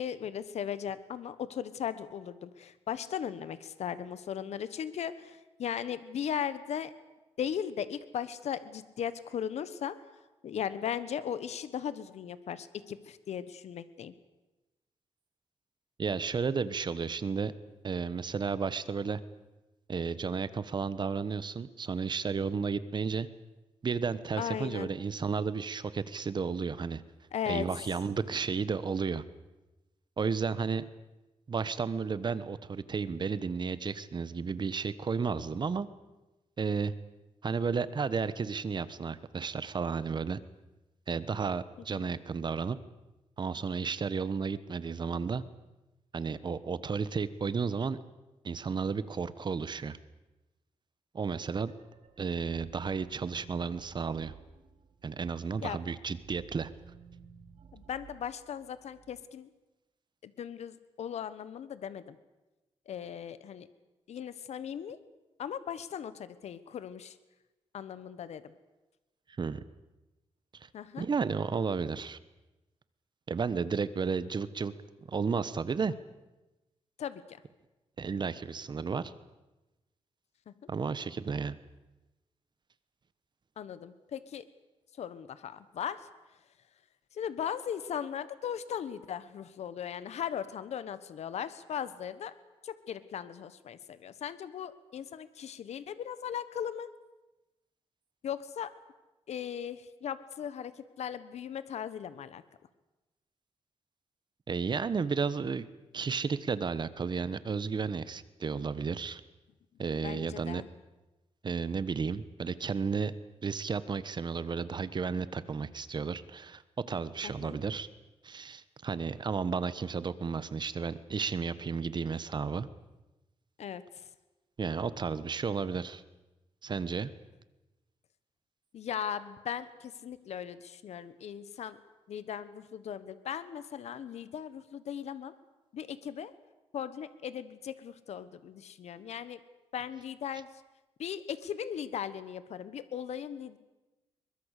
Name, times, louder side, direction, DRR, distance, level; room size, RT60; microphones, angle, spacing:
voice 1, 0.0-6.9 7.4-10.0 10.4-14.1 24.4-24.9 27.3-27.7 42.0-42.1 55.6-55.8 57.7-59.5 60.2-62.2 62.9-63.7 64.1-65.0 65.4-67.1 67.7-68.5 70.7-71.1 77.0-77.4 80.5-80.6 83.6-84.4 85.0-86.0 87.1-92.3 92.6-96.9 98.2-98.7 99.3-102.4 110.0-110.7 117.2-117.6 123.6-123.8 128.7-131.8 132.1-135.3 135.7-136.3 136.7-139.4 139.7-140.5 141.0-143.6, left 8 dB, 85° left, 15 dB, 1.2 m, -38 dB
voice 2, 16.0-17.5 17.8-19.2 19.9-23.3 23.8-27.0 27.4-29.2 30.2-30.8 31.5-35.9 36.6-36.9 37.4-40.4 41.1-42.8 43.4-45.4 46.1-48.0 48.4-50.0 51.1-51.7 52.2-54.3 55.0-56.7 69.4-69.6 71.0-72.2 73.3-74.7 75.1-75.9 78.0-79.1 80.7-81.6 104.5-105.7 105.9-109.2 109.8-110.6 111.4-113.1 113.4-116.6 116.9-117.9 118.2-122.7 124.6-126.0 126.6-127.1, right 5 dB, 45° right, 15 dB, 1.3 m, -33 dB
sound 1, 51.6-55.5 55.8-59.2, right 6 dB, 80° right, 3.1 m, -56 dB
23.0 x 21.5 x 8.3 m, 1.1 s
wide cardioid pair, 115°, 11 cm